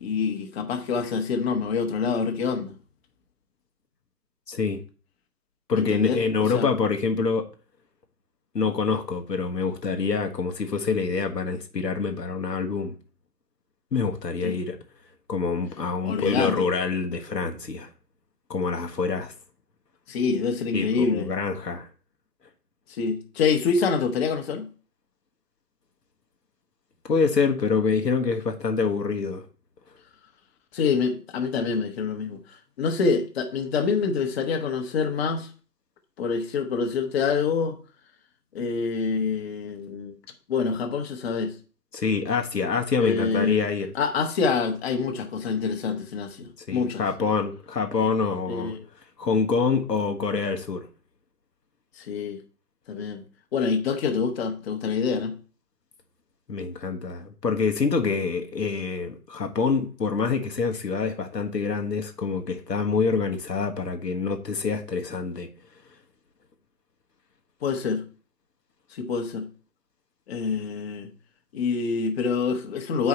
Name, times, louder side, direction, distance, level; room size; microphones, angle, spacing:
voice 1, 0.0-2.7 5.7-6.7 14.4-14.6 16.0-16.7 20.1-21.3 22.9-24.7 30.7-35.5 36.2-37.8 38.5-40.1 40.5-41.5 43.0-43.6 43.9-47.0 48.5-48.8 52.0-52.4 52.9-53.2 53.5-55.3 67.6-68.0 68.9-69.5 70.3-71.1 71.5-73.1, left 5 dB, 40° left, 1.3 m, -26 dB
voice 2, 4.5-4.8 5.7-7.5 8.5-12.9 13.9-14.8 15.3-17.9 18.5-19.3 20.7-21.9 27.1-29.4 41.9-43.9 46.7-48.7 49.2-50.9 56.5-65.5, left 5 dB, 90° left, 1.4 m, -26 dB
8.3 x 4.8 x 4.4 m
hypercardioid pair, 140°, 48 cm